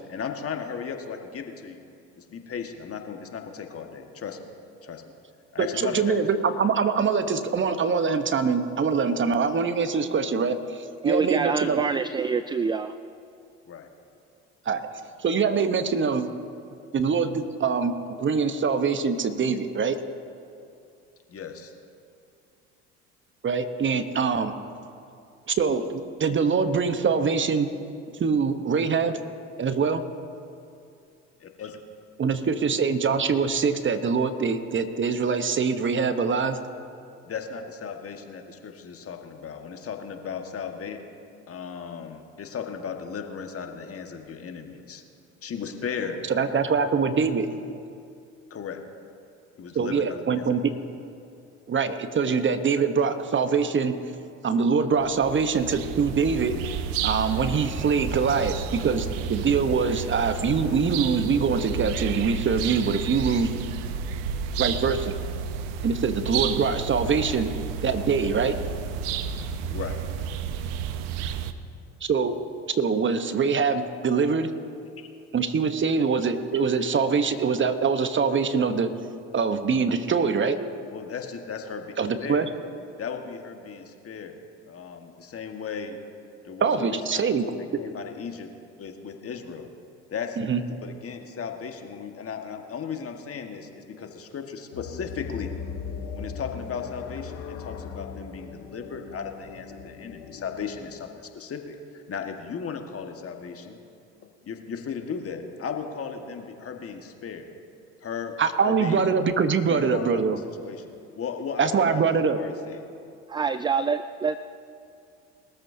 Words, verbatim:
And I'm trying to hurry up so I can give it to you. Just be patient. I'm not going. It's not going to take all day. Trust me. Trust me. But, so, I'm, I'm, I'm, I'm gonna let this. I want. I want to let him time in. I want to let him time out. I want you to answer this question, right? You we got unvarnished in here too, y'all. Right. All right. So you have made mention of the Lord um, bringing salvation to David, right? Yes. Right. And um, so did the Lord bring salvation to Rahab as well? When the scriptures say in Joshua six that the Lord, they, that the Israelites saved Rahab alive? That's not the salvation that the scriptures is talking about. When it's talking about salvation, um, it's talking about deliverance out of the hands of your enemies. She was spared. So that, that's what happened with David. Correct. He was so delivered. Yeah, when, when, right. It tells you that David brought salvation. Um, the Lord brought salvation to through David um, when he slayed Goliath, because the deal was uh, if you we lose, we go into captivity, we serve you, but if you lose, vice versa. And it says that the Lord brought salvation that day, right? Right. So, so was Rahab delivered when she was saved? Or was it? It was a salvation. It was that. That was a salvation of the of being destroyed, right? Well, that's just that's her being of the flesh. That would be her being spared. Um, the same way the oh, saved out of Egypt with, with Israel. That's mm-hmm. But again, salvation. When we, and, I, and I, the only reason I'm saying this is because the scripture specifically, when it's talking about salvation, it talks about them being delivered out of the hands of their enemies. Salvation is something specific. Now, if you want to call it salvation, you're, you're free to do that. I would call it them her being spared. Her. I only brought it up because you brought it up, brother. Situation. Well, well, that's why I brought it up. All right, y'all. Let let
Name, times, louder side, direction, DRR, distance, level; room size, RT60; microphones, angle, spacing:
voice 1, 0.0-1.8 2.2-4.4 4.8-5.0 5.5-6.2 13.7-13.9 21.3-21.7 31.4-31.8 37.2-41.0 41.5-45.0 45.4-46.2 48.5-48.8 49.6-50.4 69.7-69.9 75.0-75.1 80.9-82.4 83.0-84.4 84.7-86.0 86.4-88.5 88.8-89.7 90.1-90.4 90.7-95.5 96.1-103.8 104.4-107.5 108.0-108.3 108.6-109.0 109.7-112.0 112.3-112.8, left 6 dB, 40° left, 4 dB, 1.6 m, -36 dB
voice 2, 5.6-11.8 14.7-14.8 15.2-16.4 16.9-20.0 23.4-24.5 25.5-27.7 28.1-29.2 29.6-30.0 32.2-36.6 46.3-47.5 49.7-50.6 51.7-54.0 54.4-56.6 57.0-63.5 64.6-65.2 65.8-67.5 67.8-68.6 72.0-72.4 72.7-74.5 75.3-78.9 79.3-80.6 82.0-82.5 86.6-87.4 90.4-90.6 108.4-110.4 111.6-112.4, right 5 dB, 35° right, 9 dB, 1.1 m, -24 dB
voice 3, 11.0-12.9 113.3-114.4, right 5 dB, 15° right, 13 dB, 0.3 m, -26 dB
Morning Birdsong Spain, 54.9-71.5, right 6 dB, 65° right, 0.9 m, -31 dB
sound 1, 94.7-101.0, left 6 dB, 75° left, 1.4 m, -39 dB
22.0 x 14.0 x 2.8 m, 2.4 s
hypercardioid pair, 60°, 36 cm